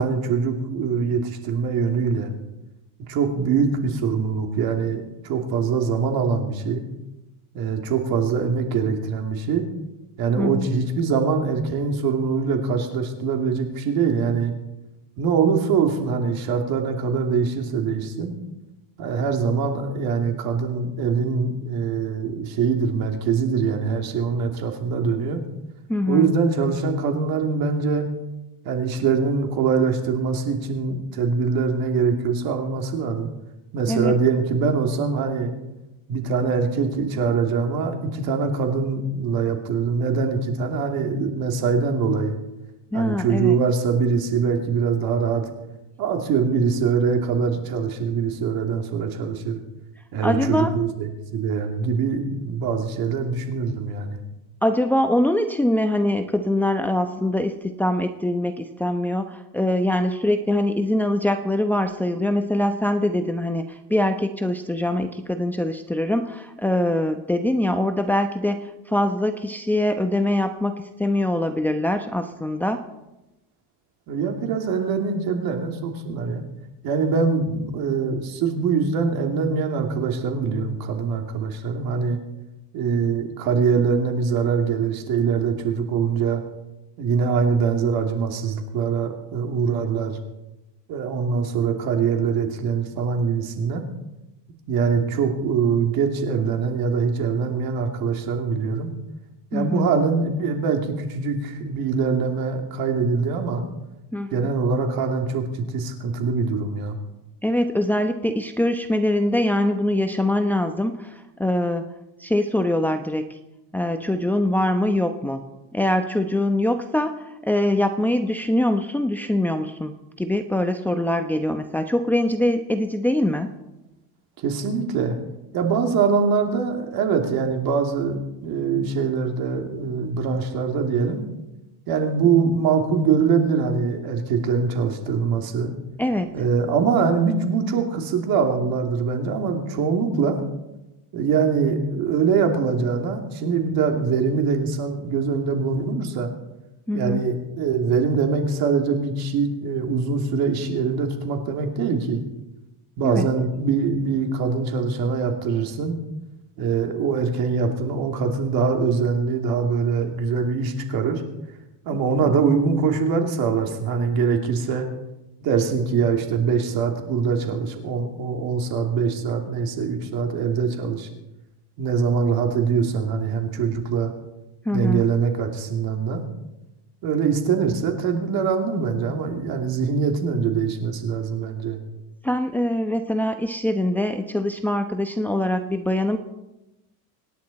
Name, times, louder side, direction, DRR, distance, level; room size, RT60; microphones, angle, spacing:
voice 1, 0.0-2.3 3.1-6.8 7.5-9.7 10.2-14.5 15.2-18.4 19.0-25.4 26.1-28.1 28.6-33.3 33.7-35.5 36.1-42.4 42.9-45.5 46.0-49.6 50.1-54.2 74.1-76.4 76.8-82.2 82.7-86.4 87.0-90.2 90.9-93.9 94.7-98.9 99.5-103.6 104.3-107.0 124.4-125.2 125.5-131.2 131.9-135.7 136.3-140.4 141.1-146.3 146.9-152.2 153.0-156.0 156.6-161.2 161.9-164.9 165.4-171.1 171.8-174.1 174.7-176.2 177.0-181.8, right 5 dB, 60° right, 3 dB, 2.9 m, -23 dB
voice 2, 10.4-10.7 25.9-26.3 33.9-34.1 42.9-43.6 50.2-50.7 54.6-72.8 99.5-99.9 104.1-104.5 107.4-111.9 112.2-113.4 113.7-115.5 115.7-123.5 136.0-136.3 146.9-147.2 153.0-153.3 174.7-175.0 182.2-186.2, left 1 dB, 5° left, 5 dB, 0.9 m, -23 dB
26.5 x 10.5 x 4.3 m, 0.96 s
cardioid pair, 125°, 40 cm